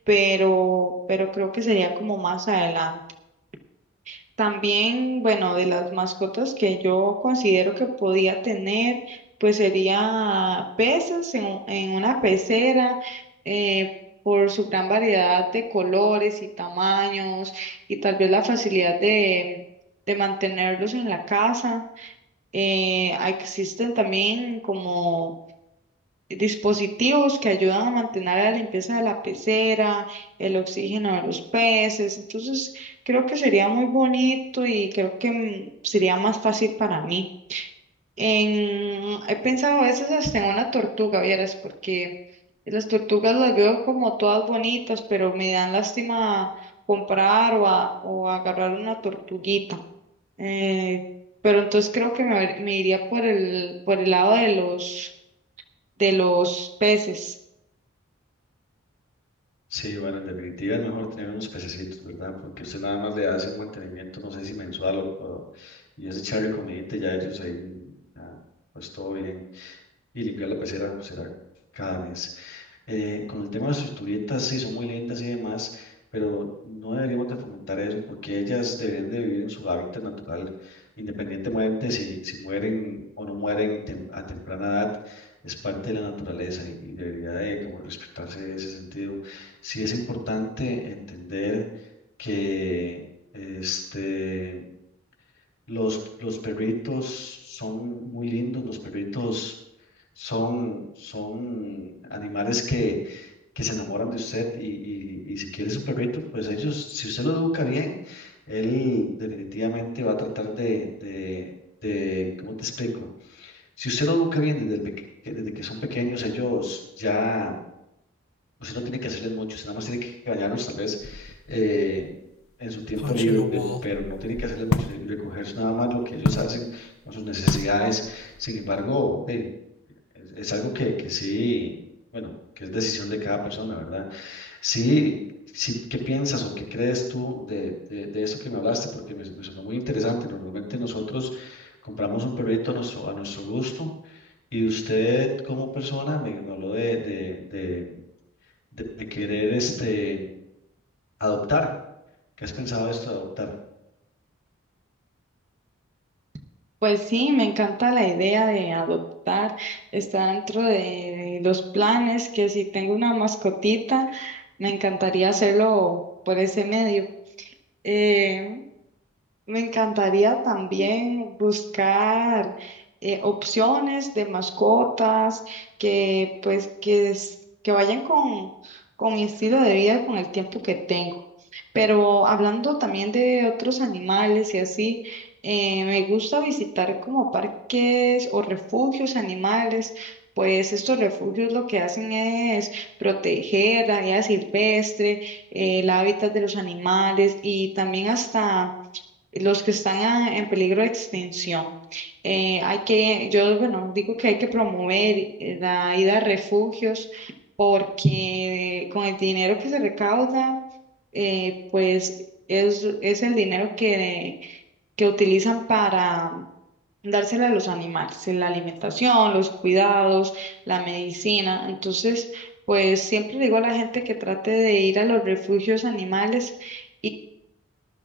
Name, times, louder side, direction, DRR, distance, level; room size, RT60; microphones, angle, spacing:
voice 1, 0.1-3.0 4.1-13.9 14.3-19.6 20.1-22.1 22.5-25.3 26.3-37.2 37.5-37.7 38.2-41.5 41.8-42.1 42.7-49.8 50.4-51.0 51.4-55.1 56.0-57.3 156.8-159.0 159.3-167.0 167.4-167.5 167.8-168.6 169.5-177.3 177.6-181.1 181.5-198.7 199.3-207.3 207.6-210.6 211.1-212.1 212.5-214.6 215.0-216.4 217.0-227.1, right 2 dB, 35° right, 5 dB, 0.8 m, -22 dB
voice 2, 59.7-67.9 68.2-68.4 68.7-69.8 70.1-71.3 71.7-91.6 92.2-93.0 93.3-94.6 95.7-99.5 100.2-103.3 103.6-111.5 111.8-114.8 115.2-117.6 118.6-122.1 122.6-129.5 130.1-131.8 132.1-132.3 132.6-135.1 135.5-147.9 148.7-150.3 151.2-151.7 152.4-153.5, left 1 dB, 65° left, -1 dB, 3.1 m, -28 dB
sound 1, 121.0-121.6 122.0-122.1 122.9-124.9 126.2-126.5 127.5-127.7 128.1-128.4 128.6-128.8, left 3 dB, 90° left, 0.7 m, -27 dB
19.0 x 12.0 x 2.5 m, 0.85 s
head